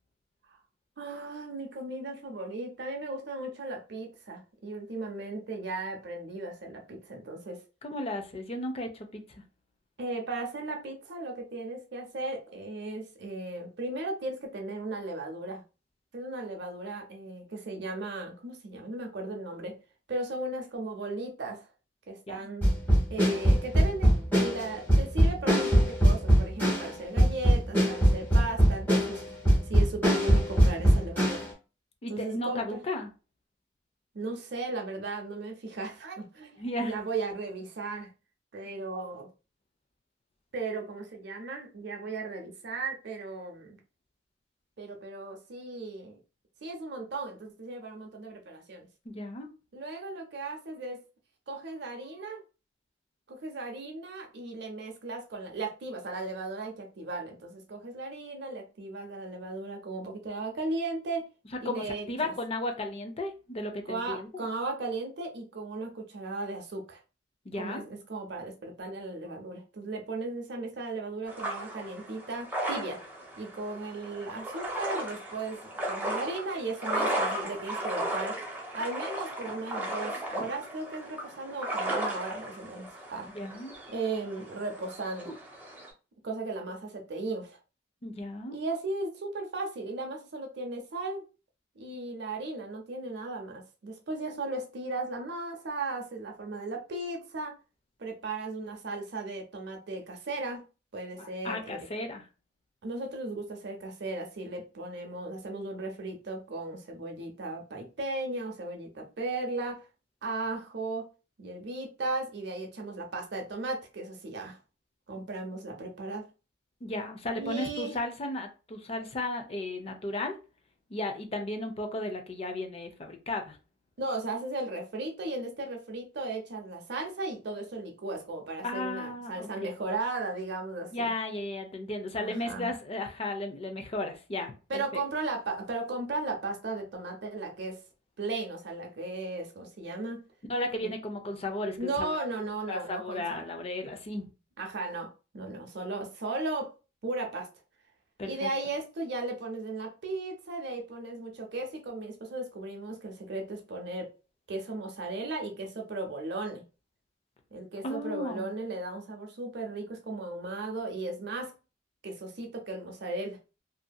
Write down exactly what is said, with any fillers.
Ah, mi comida favorita. A mí me gusta mucho la pizza y últimamente ya he aprendido a hacer la pizza. Entonces, ¿Cómo la haces? Yo nunca he hecho pizza. eh, para hacer la pizza lo que tienes que hacer es, eh, primero tienes que tener una levadura. Es una levadura eh, que se llama, ¿cómo se llama? No me acuerdo el nombre, pero son unas como bolitas que ¿Ya? están, eh, que te venden. Y la- te sirve para un montón de cosas, por ejemplo, para hacer galletas, para hacer pasta. Entonces, sí es súper bien comprar esa levadura. ¿Y te, Entonces, no compra. caduca? No sé, la verdad, no me he fijado. Ya Ya. voy a revisar, pero, pero, ¿cómo se llama? Ya voy a revisar, pero, pero, pero sí, sí es un montón, entonces te sirve para un montón de preparaciones. Ya. Luego lo que haces es, coges harina, coges harina y le mezclas con la, le activas a la levadura, hay que activarla. Entonces coges la harina, le activas a la levadura con un poquito de agua caliente O sea, y ¿cómo se le activa con echas agua caliente? De lo que te con, a- entiendo. con agua caliente y con una cucharada de azúcar. Como es, Ya. es como para despertarle a la levadura. Entonces le pones esa mezcla de levadura con agua calientita, tibia, y con el azúcar y después con la harina y eso mezclas, le tienes que dejar al menos por unas dos horas, creo que es reposando, o como una hora más o menos, ah, Ya. em, reposando, cosa que la masa se te infla. Ya. Y así es súper fácil. Y la masa solo tiene sal y la harina, no tiene nada más. Después ya solo estiras la masa, haces la forma de la pizza, preparas una salsa de tomate casera. Puede ser, Ah, eh, casera. a nosotros nos gusta hacer casera, si le ponemos, hacemos un refrito con cebollita paiteña o cebollita perla, ajo, hierbitas y de ahí echamos la pasta de tomate, que eso sí ya compramos la preparada. Ya. O sea, le pones tu Y salsa, na- tu salsa eh, natural y, a- y también un poco de la que ya viene fabricada. no, o sea, haces el refrito y en este refrito echas la salsa y todo eso licúas como para hacer una Ah, salsa ok. mejorada, digamos así. Ya, ya, ya, te entiendo. O sea, le Ajá. mezclas, eh, ajá, le, le mejoras. Ya, Pero perfecto. compro la pa- pero compras la pasta de tomate, la que es plain, o sea, la que es, ¿cómo se llama? No la que viene como con sabores, que es sabor No, no, no, a no, no sabor con a sal. laurel, así. Ajá, no, no, no, solo, solo pura pasta. Y de ahí Perfecto. esto ya le pones en la pizza, de ahí pones mucho queso y con mi esposo descubrimos que el secreto es poner queso mozzarella y queso provolone. El queso Oh, provolone le da un sabor súper rico, es como ahumado y es más quesosito que el mozzarella.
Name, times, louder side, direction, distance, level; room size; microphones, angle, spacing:
voice 1, 1.0-7.6 10.0-15.6 16.1-19.7 20.1-21.7 22.1-22.6 23.1-29.2 29.7-31.5 32.1-32.8 34.1-38.1 38.5-39.3 40.5-43.8 44.8-46.2 46.6-48.9 49.7-51.0 51.5-52.4 53.3-61.3 61.6-62.3 63.9-67.0 67.6-73.0 73.4-78.4 78.7-83.3 83.9-85.3 86.2-87.6 88.5-91.2 91.8-97.5 98.0-100.6 100.9-101.9 102.8-109.8 110.2-111.1 111.4-114.6 115.1-116.3 117.4-118.0 124.0-131.1 132.2-132.7 134.7-137.8 138.2-140.2 140.8-140.9 141.8-143.4 144.6-145.1 145.3-146.7 147.0-147.5 148.2-154.1 154.5-156.6 157.5-161.5 162.0-163.4, right 2 dB, 65° right, 0.6 m, -36 dB
voice 2, 7.8-9.4 22.3-22.5 32.0-33.1 36.6-37.0 49.1-49.5 61.7-64.4 67.5-67.8 83.3-83.7 88.0-88.6 101.2-102.3 116.8-120.4 120.9-123.6 128.6-129.7 130.9-134.8 140.5-144.3 148.2-148.5 157.8-158.5, left 2 dB, 35° left, 0.5 m, -35 dB
sound 1, 22.6-31.5, equal, 10° left, 1.1 m, -22 dB
sound 2, 71.3-85.9, right 1 dB, 10° right, 0.6 m, -35 dB
2.6 x 2.6 x 2.2 m
head